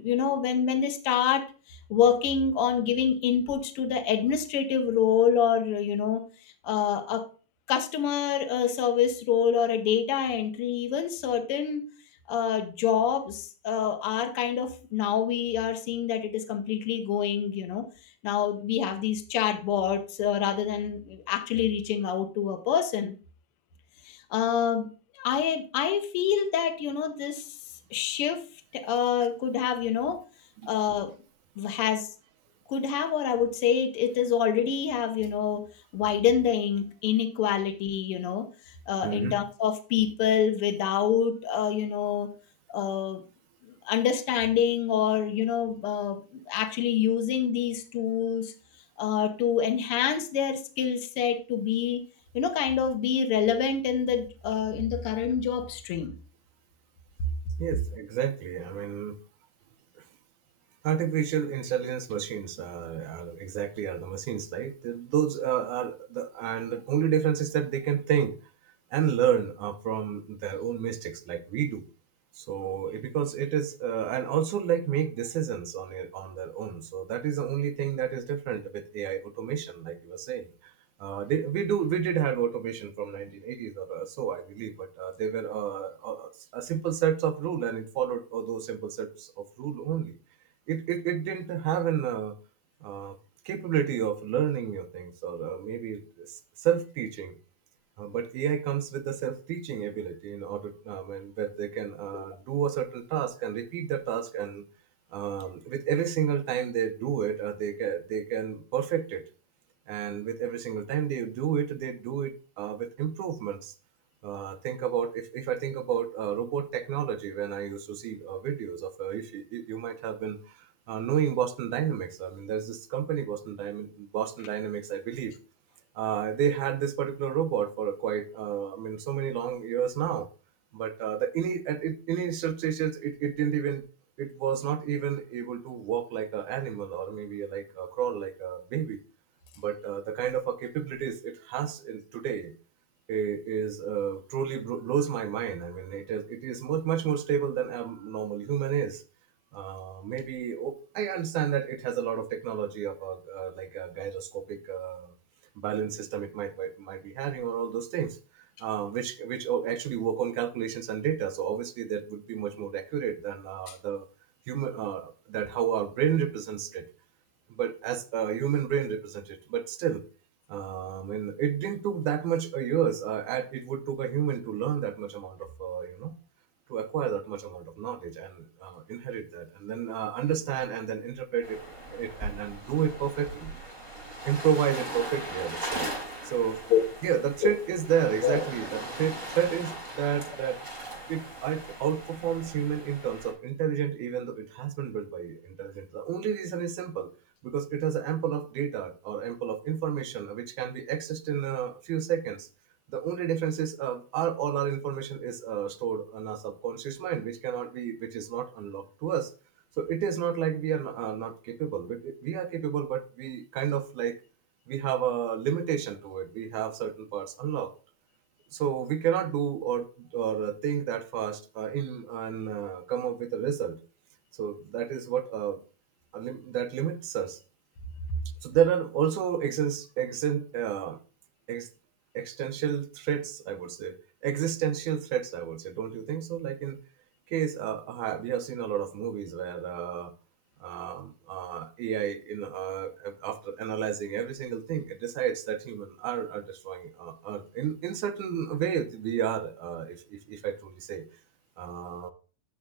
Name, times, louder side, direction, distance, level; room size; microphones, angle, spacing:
voice 1, 0.0-1.5 1.9-6.2 6.6-7.2 7.7-11.8 12.3-17.9 18.2-23.1 24.3-24.9 25.2-27.5 27.9-28.5 28.7-30.2 30.7-31.1 31.6-32.1 32.7-35.7 35.9-38.5 38.9-42.3 42.7-43.2 43.8-48.5 49.0-52.0 52.3-56.1 102.1-102.2 186.7-186.8 188.2-188.4, left 8 dB, 70° left, 1.3 m, -26 dB
voice 2, 39.0-39.4 57.6-59.2 60.0-60.1 60.8-68.3 68.9-71.9 72.4-80.5 81.0-90.1 90.7-92.3 92.8-93.2 93.5-97.4 98.0-104.6 105.1-109.2 109.9-113.7 114.2-120.6 120.9-125.3 126.0-130.3 130.7-133.8 134.2-139.0 139.6-142.5 143.1-149.0 149.5-155.1 155.6-158.2 158.6-164.1 164.5-166.9 167.5-170.0 170.5-176.1 176.7-183.5 184.2-185.9 186.2-186.6 187.0-190.6 191.1-197.1 197.4-202.5 202.9-209.3 209.8-214.2 214.7-217.7 218.5-223.8 224.4-225.6 226.1-227.4 228.4-231.0 231.5-231.7 232.2-234.0 234.2-236.8 237.3-240.1 240.6-251.0 251.6-252.1, right 9 dB, 70° right, 2.0 m, -31 dB
sound 1, 181.4-193.3, right 1 dB, 15° right, 5.1 m, -39 dB
11.0 x 6.4 x 3.7 m
omnidirectional pair, 4.3 m